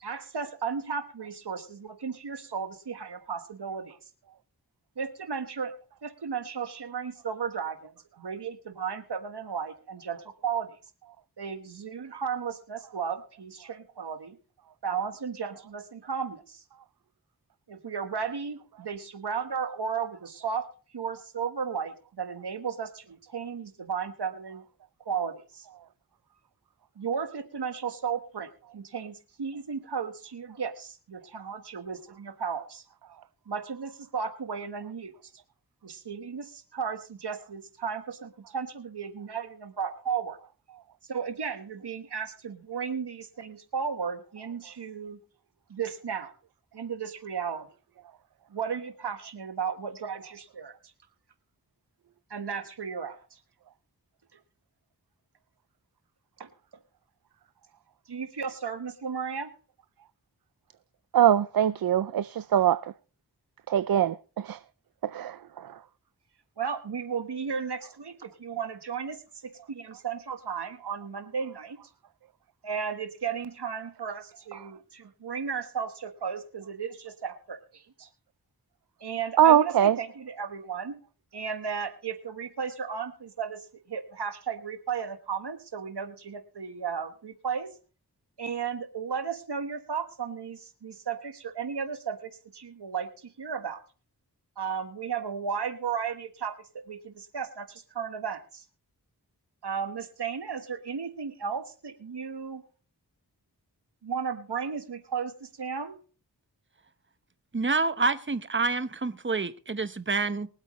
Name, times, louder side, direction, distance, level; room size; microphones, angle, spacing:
voice 1, 0.0-4.0 5.0-5.7 6.0-10.8 11.4-14.4 14.8-16.6 17.7-20.7 20.9-24.6 25.0-25.7 27.0-32.8 33.5-35.2 35.8-40.4 41.1-45.2 45.7-46.3 46.7-47.7 48.5-50.9 52.3-53.4 56.4-56.5 58.1-59.5 66.6-71.8 72.6-78.1 79.0-81.0 81.3-87.7 88.4-93.8 94.6-98.6 99.6-102.6 104.0-106.0, right 6 dB, 90° right, 1.4 m, -34 dB
voice 2, 61.1-62.9 63.7-64.6 65.0-65.8 74.5-74.7 79.4-80.0, right 10 dB, 65° right, 0.5 m, -23 dB
voice 3, 107.5-110.5, right 3 dB, 30° right, 1.0 m, -27 dB
23.5 x 8.2 x 3.1 m
cardioid pair, 40°, 39 cm